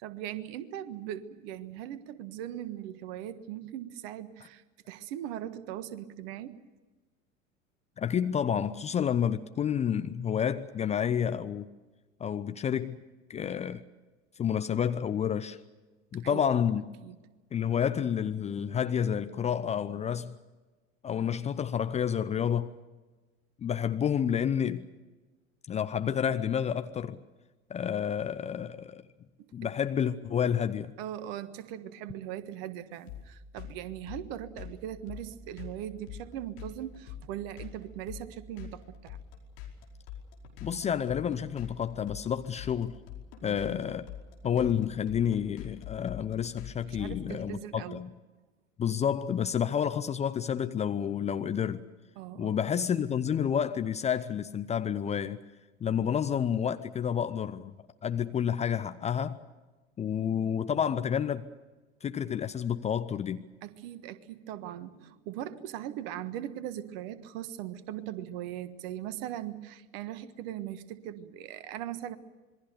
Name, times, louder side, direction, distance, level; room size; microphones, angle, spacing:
voice 1, 0.0-6.6 16.2-16.4 17.0-17.2 29.4-29.5 31.0-39.2 43.4-43.9 46.8-48.0 52.2-52.6 63.6-72.2, right 11 dB, 45° right, 1.5 m, -40 dB
voice 2, 8.0-11.7 12.2-13.0 13.3-13.8 14.4-15.6 16.1-16.8 17.5-20.4 21.0-22.7 23.6-24.9 25.7-27.2 27.7-29.0 29.5-30.9 40.6-43.0 43.4-44.1 44.4-48.1 48.8-51.8 52.4-55.4 55.8-57.7 58.0-59.4 60.0-61.5 62.0-63.4, left 8 dB, 15° left, 0.7 m, -29 dB
sound 1, 33.1-47.4, left 9 dB, 45° left, 5.2 m, -44 dB
26.5 x 22.0 x 6.9 m
figure-of-eight pair, 85°, 40 cm